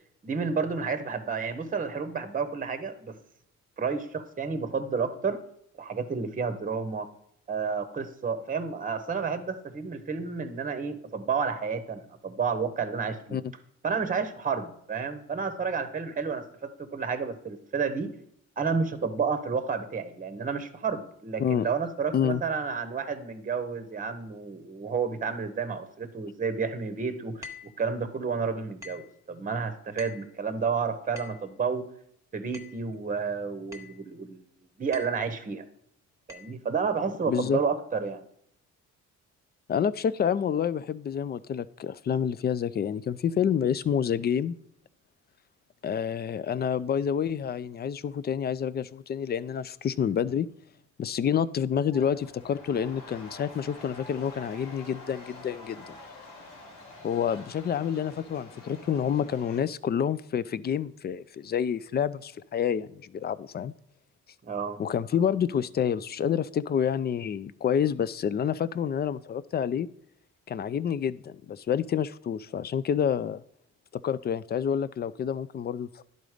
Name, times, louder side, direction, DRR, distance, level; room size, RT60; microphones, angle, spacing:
voice 1, 0.2-3.2 3.8-5.4 5.8-7.1 7.5-13.4 13.8-18.1 18.6-31.9 32.3-34.4 34.8-35.6 36.3-38.2 64.4-64.8, right 5 dB, 25° right, 11 dB, 0.9 m, -31 dB
sound 1, 27.4-27.8 28.8-29.1 30.0-30.3 31.2-31.5 32.5-32.8 33.7-34.0 34.9-35.3 36.3-36.5, left 4 dB, 10° right, 1.2 m, -45 dB
voice 2, 37.3-37.6 39.7-44.6 45.8-50.5 51.0-55.9 57.0-63.7 64.8-69.9 70.5-73.4 73.9-76.0, left 8 dB, 35° left, 17 dB, 0.4 m, -28 dB
sound 2, 51.9-59.6, left 2 dB, 85° left, 2.0 m, -47 dB
11.0 x 4.0 x 5.0 m, 0.71 s
cardioid pair, 90°, 30 cm